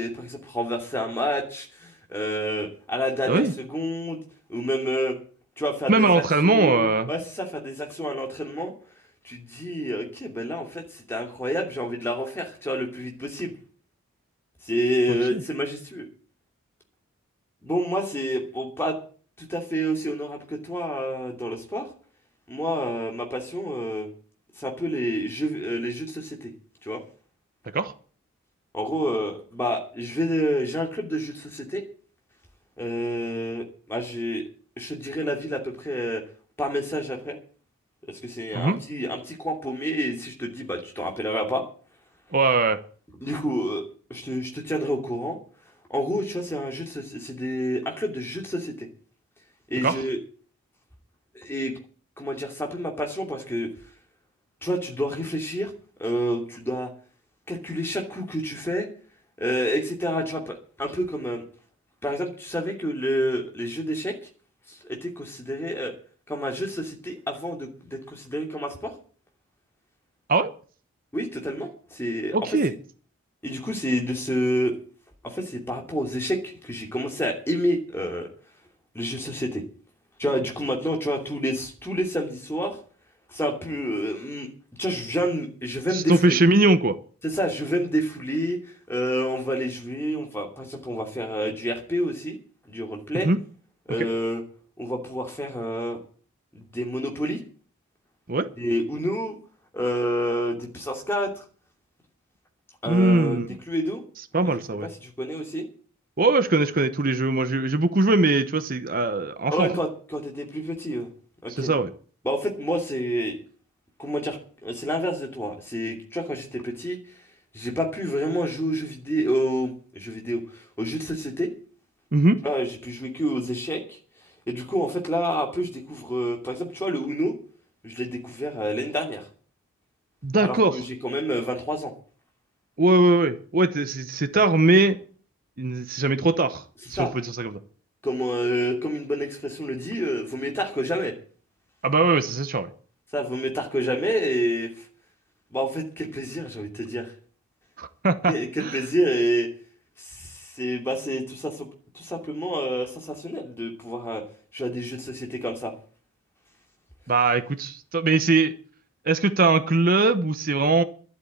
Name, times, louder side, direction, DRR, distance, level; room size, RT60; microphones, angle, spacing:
voice 1, 0.0-4.2 4.5-5.2 5.6-8.7 9.2-13.5 14.6-16.1 17.6-19.0 19.4-21.9 22.5-24.1 24.6-26.5 26.8-27.0 28.7-31.8 32.8-34.4 34.8-36.2 36.6-37.4 38.1-41.6 43.2-43.8 44.1-45.4 45.9-48.9 49.7-50.2 51.3-51.7 52.2-53.7 54.6-55.7 56.0-56.9 57.5-58.9 59.4-61.4 62.0-64.1 64.7-65.9 66.3-68.9 71.1-72.6 73.4-74.8 75.2-78.3 78.9-79.6 80.2-82.8 83.3-84.5 84.8-86.4 87.2-88.6 88.9-92.4 92.7-93.3 93.9-94.4 94.8-96.0 96.5-97.4 98.6-99.3 99.7-101.4 102.8-103.4 103.7-104.0 104.8-105.7 109.5-111.1 111.4-111.7 112.2-113.4 114.0-117.0 117.5-121.5 122.4-124.0 124.5-127.3 127.8-129.3 130.4-131.9 136.9-137.1 138.0-141.1 143.1-144.9 145.5-147.1 148.3-149.5 150.0-151.7 151.9-154.2 154.5-155.7, equal, 10° left, 2 dB, 2.8 m, -28 dB
voice 2, 5.9-7.1 15.3-15.4 27.7-27.9 38.5-38.8 42.3-42.8 49.8-50.0 70.3-70.5 72.3-72.7 85.9-87.0 93.2-93.4 94.0-94.1 98.3-98.5 102.9-103.5 104.3-104.9 106.2-109.7 111.6-111.9 122.1-122.4 130.2-130.8 132.8-135.0 135.6-136.6 136.9-137.6 141.8-142.7 147.8-148.3 148.6-148.8 157.1-158.5 159.1-160.8, right 2 dB, 40° right, 11 dB, 0.9 m, -21 dB
12.0 x 8.4 x 8.7 m, 0.42 s
head